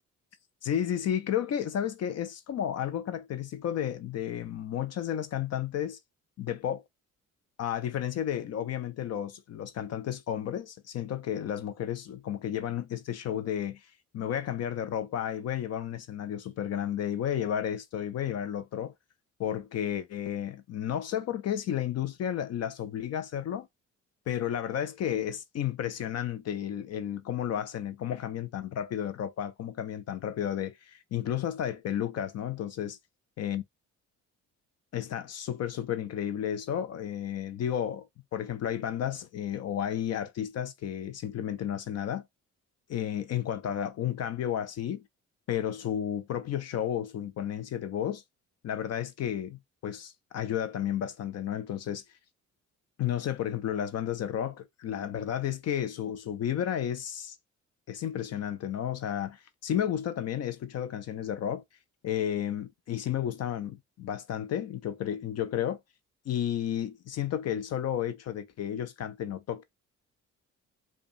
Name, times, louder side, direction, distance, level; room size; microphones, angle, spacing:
voice 1, 0.6-6.0 6.4-6.8 7.6-13.9 14.1-18.9 19.4-23.7 24.3-33.0 33.4-33.6 34.9-38.1 38.3-42.2 42.9-45.0 45.5-48.2 48.6-52.0 53.0-57.4 57.9-61.6 62.0-65.8 66.3-69.6, left 10 dB, 55° left, 0.5 m, -32 dB
5.0 x 2.3 x 2.5 m
cardioid pair, 90°, 30 cm